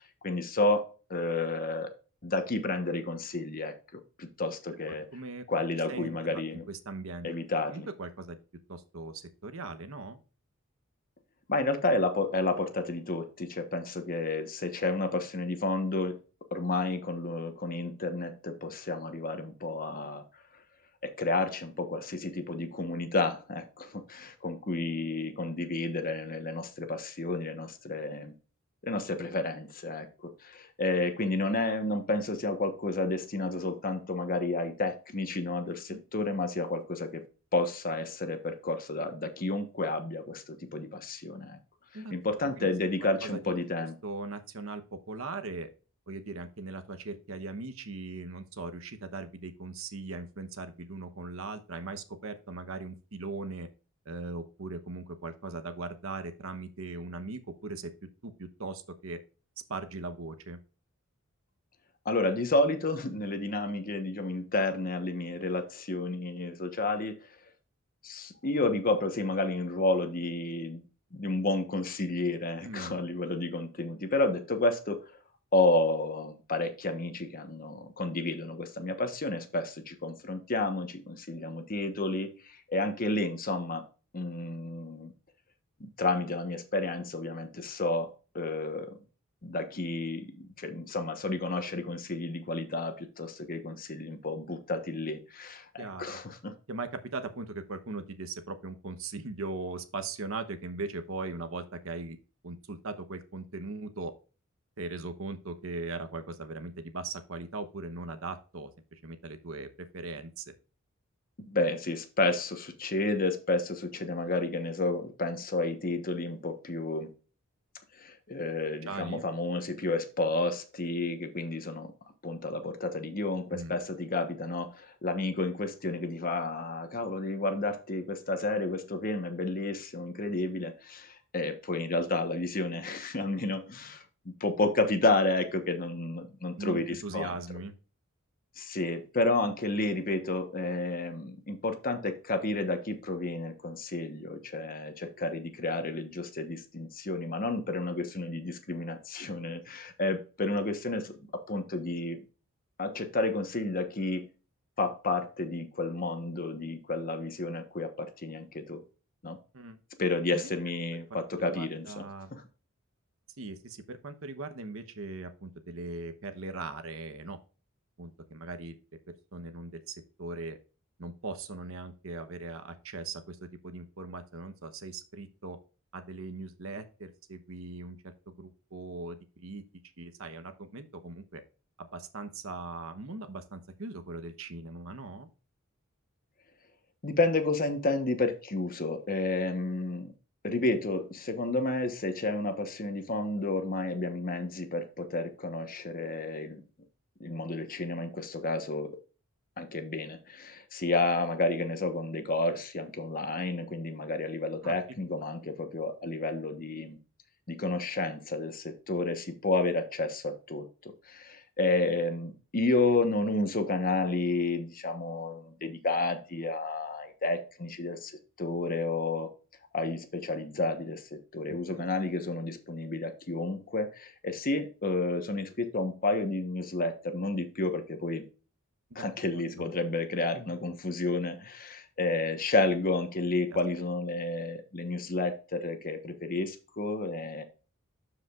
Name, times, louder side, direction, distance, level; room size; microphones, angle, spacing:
voice 1, 0.2-0.8 1.1-1.9 2.2-5.1 5.5-6.6 7.2-7.9 11.5-16.2 16.5-20.3 21.0-28.3 28.8-37.2 37.5-41.6 42.1-44.0 62.0-67.2 68.0-70.8 71.1-75.0 75.5-83.8 84.1-85.1 85.8-89.0 89.4-96.5 111.5-117.1 118.0-121.9 122.2-137.3 138.6-152.2 152.8-154.3 154.8-158.8 159.2-159.4 160.0-162.0 162.3-162.4 187.0-190.1 190.4-196.6 197.2-199.0 199.6-207.0 207.5-219.3 219.7-228.2 228.9-237.4, left 2 dB, 45° left, 1.1 m, -31 dB
voice 2, 5.1-5.5 5.9-6.1 6.7-7.3 7.7-8.4 8.7-10.2 35.9-36.0 41.9-42.1 42.6-42.7 43.0-43.4 44.0-45.7 46.1-53.7 54.0-57.9 58.2-59.2 59.7-60.6 72.6-72.9 95.8-96.0 96.7-102.2 102.4-104.1 104.8-110.5 118.9-119.2 123.5-123.8 136.6-137.7 159.5-159.8 160.3-160.5 161.5-162.3 163.4-167.4 168.0-168.8 169.3-170.6 171.0-175.6 175.9-179.6 180.0-181.4 181.8-185.3 204.6-204.7, right 3 dB, 75° right, 1.0 m, -39 dB
12.0 x 5.0 x 2.4 m
head